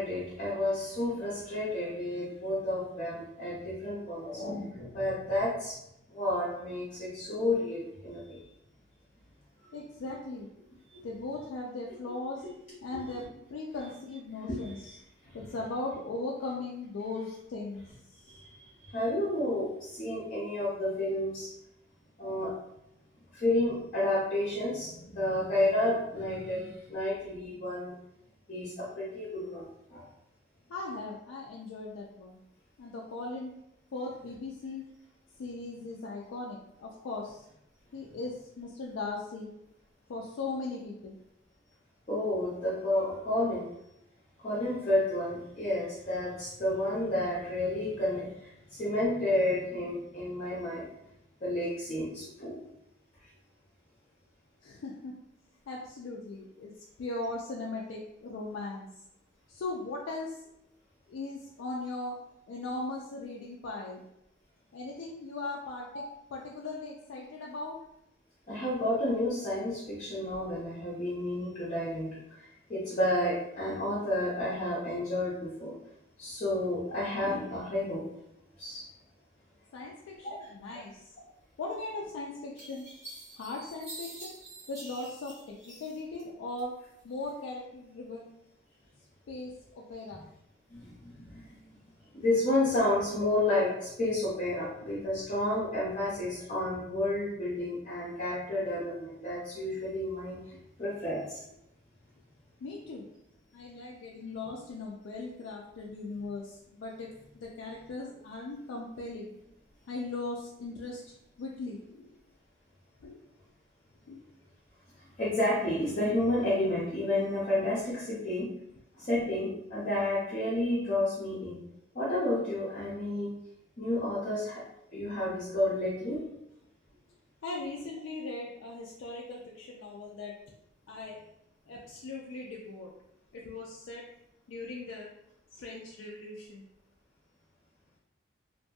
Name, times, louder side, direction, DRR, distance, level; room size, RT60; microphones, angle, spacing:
voice 1, 0.0-5.8 6.1-8.4 10.9-11.1 14.5-14.6 15.2-15.3 18.3-18.5 18.8-21.5 22.2-22.5 23.3-27.9 28.5-30.1 42.1-43.7 44.4-50.9 51.4-52.6 68.5-72.2 72.7-75.8 76.2-78.0 78.6-78.8 80.2-80.4 90.7-91.8 92.1-100.4 100.8-101.4 115.2-118.5 118.9-121.6 121.9-123.3 123.8-124.6 124.9-126.2, left 1 dB, 40° left, -9 dB, 0.6 m, -31 dB
voice 2, 9.7-10.5 11.0-12.4 12.8-15.0 15.3-17.8 18.1-18.4 30.7-32.4 32.8-33.5 33.9-34.8 35.4-37.4 37.9-39.5 40.1-41.1 54.6-55.1 55.7-56.7 57.0-58.9 59.5-60.5 61.1-62.2 62.5-64.0 64.7-66.0 66.3-67.8 79.7-81.0 81.6-82.9 83.4-84.3 84.7-86.7 87.0-88.3 89.3-90.2 100.5-100.6 102.6-103.0 103.5-107.1 107.3-109.3 109.9-112.1 113.0-113.2 114.1-114.2 127.4-130.3 130.9-131.2 131.7-132.9 133.3-134.0 134.5-135.1 135.5-136.6, left 3 dB, 75° left, -2 dB, 0.3 m, -39 dB
sound 1, 81.8-81.9 82.6-86.2 86.6-87.3, right 1 dB, 35° right, 1.0 m, -47 dB
2.6 x 2.6 x 2.3 m, 0.80 s
head